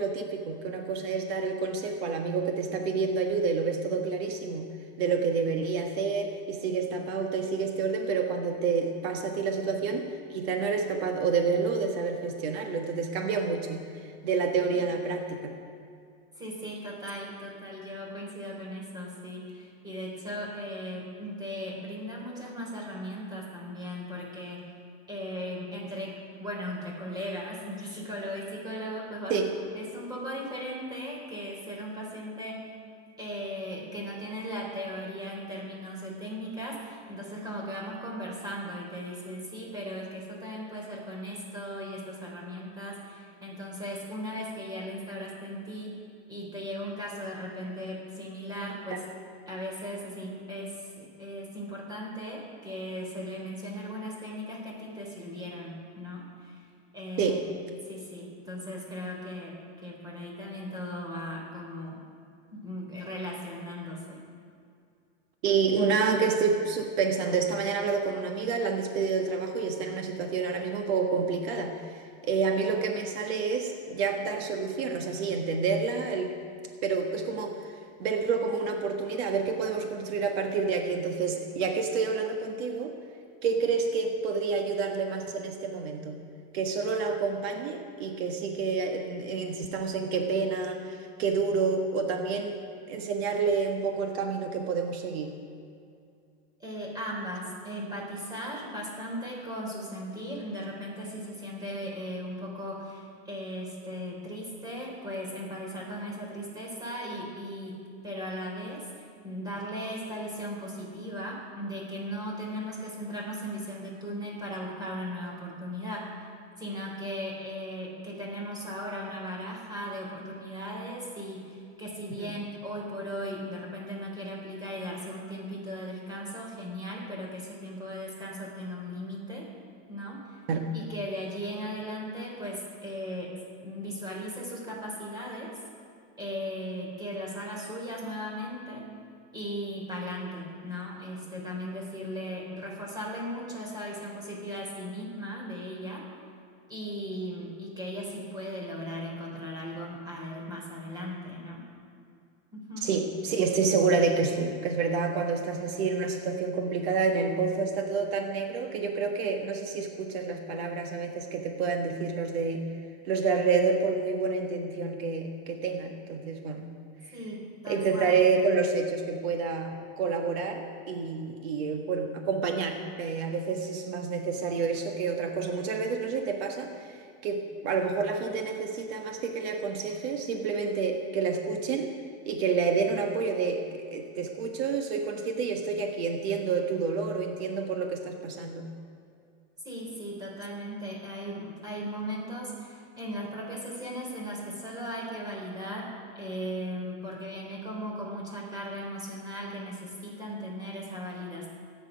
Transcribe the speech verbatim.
Lo típico, que una cosa es dar el consejo al amigo que te está pidiendo ayuda y lo ves todo clarísimo de lo que debería hacer y sigue esta pauta y sigue este orden, pero cuando te pasa a ti la situación quizás no eres capaz o de verlo o de saber gestionarlo, entonces cambia mucho de la teoría a la práctica. Sí, sí, total, total, yo coincido con eso, sí, y de hecho eh, te brinda muchas más herramientas también, porque eh, entre, bueno, entre colegas, entre psicólogo y psicólogo, pues bueno, sí. Es un poco diferente que ser un paciente eh, que no tienes la teoría en términos de técnicas, entonces como que vamos conversando y te dicen sí, pero es que esto también puede ser con esto y estas herramientas, entonces una vez que ya lo instauraste en ti y te llega un caso de repente similar, pues a veces sí, es, es importante que se le mencione algunas técnicas que a ti te sirvieron, ¿no? Eh, sí. Sí, sí, entonces creo que, que por ahí también todo va como relacionándose. Y una que estoy pensando, esta mañana he hablado con una amiga, la han despedido del trabajo y está en una situación ahora mismo un poco complicada. Eh, a mí lo que me sale es ya dar solución, o sea, sí, entenderla, el, pero es como verlo como una oportunidad, a ver qué podemos construir a partir de aquí. Entonces, ya que estoy hablando contigo, ¿qué crees que podría ayudarle más en este momento? Que solo la acompañe y que sí que insistamos en qué pena, qué duro, o también enseñarle un poco el camino que podemos seguir. Eh, ambas, empatizar bastante con su sentir, de repente si se siente eh, un poco eh, este, triste, pues empatizar con esa tristeza, y, y, pero a la vez darle esta visión positiva de que no tenemos que centrarnos en visión de túnel para buscar una nueva oportunidad, sino que, eh, que tenemos ahora una baraja de oportunidades y que si bien hoy por hoy de repente no quiere aplicar y darse un tiempito de descanso, genial, pero que ese tiempo de descanso tenga un límite, ¿no? Y que de allí en adelante pues eh, visualice sus capacidades, eh, que las haga suyas nuevamente y para adelante, ¿no? Este, también decirle, reforzarle mucho esa visión positiva de sí misma, de ella, y, y que ella sí puede lograr encontrar algo más adelante, ¿no? Sí, sí, estoy segura de que, sí, que es verdad, cuando estás así en una situación complicada, en el pozo está todo tan negro que yo creo que, no sé si escuchas las palabras a veces que te puedan decir los de, los de alrededor por muy buena intención que, que tengan. Entonces, bueno, sí, intentaré con los hechos que pueda colaborar y, y bueno, acompañar. Eh, a veces es más necesario eso que otra cosa. Muchas veces, no sé si te pasa, que a lo mejor la gente necesita más que que le aconsejes, simplemente que la escuchen y que le den un apoyo de te escucho, soy consciente y estoy aquí, entiendo tu dolor o entiendo por lo que estás pasando. Sí, sí, totalmente. Hay, hay momentos en las propias sesiones en las que solo hay que validar, eh, porque viene como con mucha carga emocional que necesitan tener esa validación.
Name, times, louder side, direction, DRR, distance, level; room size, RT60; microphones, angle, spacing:
voice 1, 0.0-15.6 29.3-29.5 57.2-57.4 65.4-76.3 76.8-77.6 78.0-82.9 83.4-86.3 86.5-92.6 92.9-95.4 122.1-122.3 130.5-130.7 152.8-162.6 163.0-166.7 167.7-177.0 177.2-181.9 182.2-188.6, right 5 dB, 75° right, 4 dB, 1.6 m, -29 dB
voice 2, 16.4-24.7 25.1-29.4 29.7-32.7 33.2-46.0 46.3-49.0 49.5-56.6 56.9-57.4 57.9-62.0 62.5-64.2 65.6-65.7 96.6-107.8 108.0-116.1 116.6-129.5 129.9-130.4 130.7-135.6 136.2-138.9 139.3-146.1 146.7-151.7 152.5-152.9 167.1-168.3 189.6-201.5, equal, 10° right, -2 dB, 3.7 m, -37 dB
24.0 x 9.1 x 5.2 m, 2.4 s
supercardioid pair, 145°, 32 cm